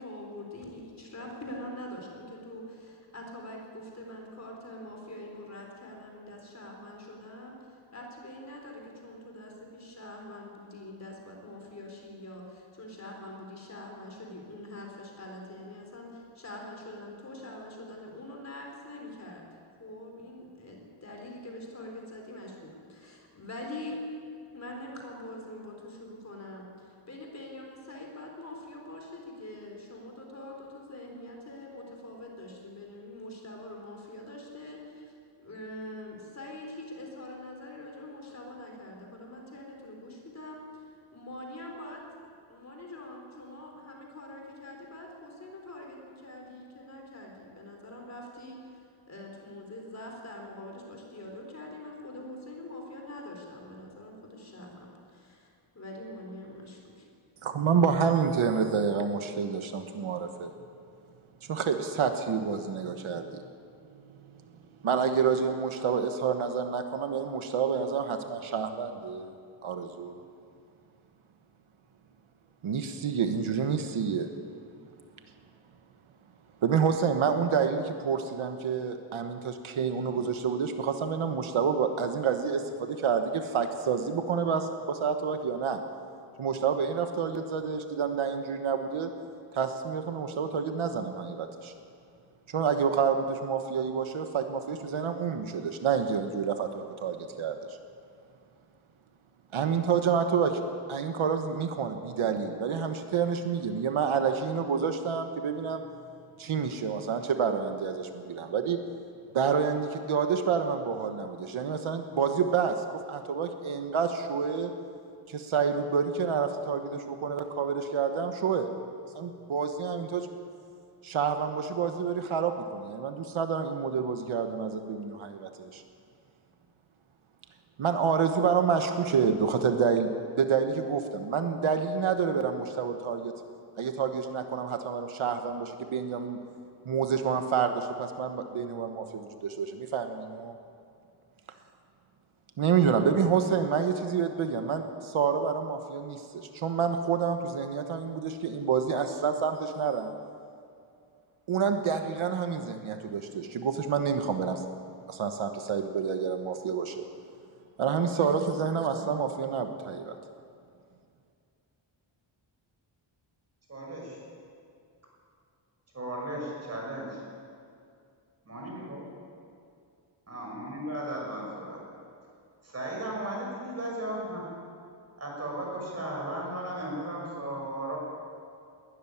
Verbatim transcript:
آوردی هیچ ربطی به هم نداشت. که تو اتابک گفته من کارت مافیایی رو رد کردم این دست شهروند شدم، ربطی به این نداره که چون تو دست پیش شهروند بودی این دست باید مافیاشی، یا چون شهروند بودی شهروند شدی اون حرفش غلطه. یعنی اصلا شهروند شدن تو شهروند شدن اون رو نقص نمی کرد. خب این دلیلی که بهش تارگت زدی مشکوک. ولی من نمیخوام بازی با تو شروع کنم. بین بنیامین سعید باید مافیا باشه دیگه. شما دوتا دوتا ذهنیت متفاوت داشتیم. بنیامین مجتبی رو مافیا داشته، سعید هیچ اظهار نظری راجع به مجتبی نکرده. حالا من ترنتون رو گوش میدم. مانی هم باید، مانی جان شما همه کارا که کردی باید حسین رو تارگت میکردی که نکردی. به نظرم رفتی تو موضع ضعف در مقابلش باش دیالوگ کردی. من خود حسین رو مافیا نداشتم، به نظرم خودش شهروند، ولی مانی هم مشکوک. خب من با همین اینترنت دقیقا مشکل داشتم تو معارفه، چون خیلی سطحی بازی نگاه کردی. من اگه راجع به مجتبی اظهار نظر نکنم یعنی مجتبی به نظرم حتما شهرونده. آرزو نیست دیگه، اینجوری نیست دیگه. ببین حسین، من اون دلیلی که پرسیدم که امین تا کی اونو گذاشته بودش می‌خواستم ببینم مجتبی از این قضیه استفاده کرده که فکت سازی بکنه واسه اتابک یا نه. چون مجتبی به این رفت تارگت زدش، دیدم نه اینجوری نبوده، تصمیم گرفتم به مجتبی تارگت نزنم حقیقتش. چون اگه قرار بودش مافیایی باشه فکت مافیایش تو ذهنم اون میشدش، نه اینکه اینجوری رفت رو تارگت کردش. امین تاج اتابک این کارا میکنه بی دلیل، ولی همیشه ترنش میگه میگه من الکی اینو گذاشتم که ببینم چی میشه، مثلا چه برآیندی ازش میگیرم. ولی برآیندی که دادش برای من باحال نبودش. یعنی مثلا بازیو بس گفت اتابک اینقدر شوه که سعید رودباری که نرفته تارگتش بکنه و کاورش کردم شوه. مثلا بازی امین تاج شهروند باشی بازی بری خراب میکنه. یعنی من دوست ندارم این مدل بازی کردن ازت ببینم حقیقتش. من آرزو برام مشکوکه به خاطر دلیل به دلیلی که گفتم. من دلیل نداره برم مجتبی تارگت اگه تارگتش نکنم حتما برام شهروند باشه که بنیامین موزش با من فرق داشته، پس من بین ما مافیا وجود داشته باشه. میفهمین اینو؟ نمیدونم. ببین حسین، من یه چیزی بهت بگم، من سارا برام مافیا نیستش، چون من خودم تو ذهنیتم این بودش که این بازی اصلا سمتش نرم. اونم دقیقاً همین ذهنیتو داشتش که گفتش من نمیخوام برم اصلا سمت سعید رودباری اگه مافیا باشه. برای همین سارا تو ذهنم اصلا مافیا نبود حقیقت. چالش چالش چالش مانی میگو آه مانی بعد از من صحبت. سعید هم اومده دیدی بچه ها، اتابک و شهروند دارم. امروز هم سارا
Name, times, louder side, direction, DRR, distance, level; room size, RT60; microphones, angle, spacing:
voice 1, 0.0-19.4 19.8-24.0 24.5-35.1 35.4-42.0 42.5-57.0, left 1 dB, 35° left, 0 dB, 4.0 m, -44 dB
voice 2, 57.4-60.5 61.4-63.4 64.8-69.3 69.6-70.2 72.6-74.3 76.6-85.8 86.4-89.1 89.5-91.7 92.5-97.6 99.5-100.6 100.9-105.8 106.4-108.8 109.3-114.7 115.3-118.7 119.1-120.3 121.0-125.8 127.8-130.1 130.3-133.3 133.8-136.4 136.8-140.5 142.6-150.1 151.5-154.6 155.1-157.0 157.8-160.1, right 6 dB, 80° right, 6 dB, 1.3 m, -28 dB
voice 3, 163.7-164.2 165.9-167.2 168.5-169.0 170.3-171.8 172.6-174.4 175.2-178.0, right 1 dB, 30° right, -1 dB, 6.0 m, -35 dB
20.0 x 13.5 x 9.9 m, 2.3 s
wide cardioid pair, 170°, 48 cm